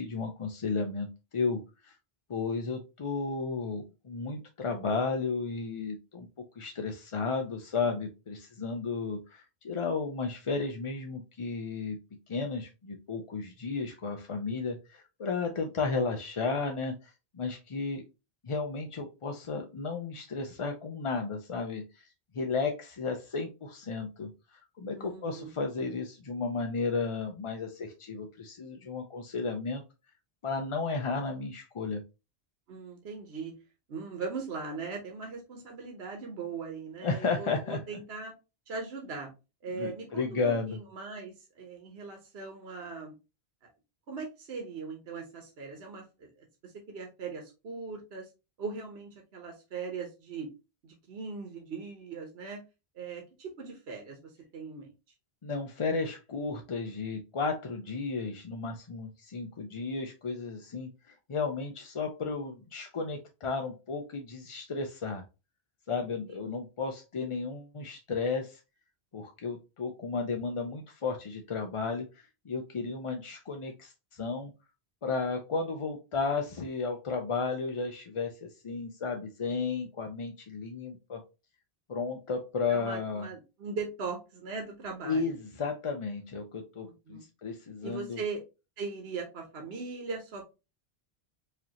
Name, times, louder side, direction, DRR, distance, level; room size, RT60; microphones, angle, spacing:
voice 1, 0.0-1.9 2.3-6.3 6.6-12.0 12.3-18.0 18.4-22.1 22.3-29.8 30.4-32.0 37.0-37.8 39.7-40.8 55.4-65.2 65.9-68.6 69.1-72.1 72.5-74.5 75.0-81.2 81.9-83.3 85.0-88.2, left 4 dB, 40° left, 4 dB, 0.5 m, -33 dB
voice 2, 25.0-25.5 32.7-33.6 33.9-38.3 38.7-39.3 39.6-43.1 44.1-48.3 48.6-50.5 50.8-52.6 52.9-54.9 82.7-85.3 86.8-87.2 87.8-88.4 88.8-90.4, right 4 dB, 75° right, 2 dB, 1.2 m, -40 dB
4.9 x 2.8 x 2.8 m, 0.27 s
omnidirectional pair, 1.1 m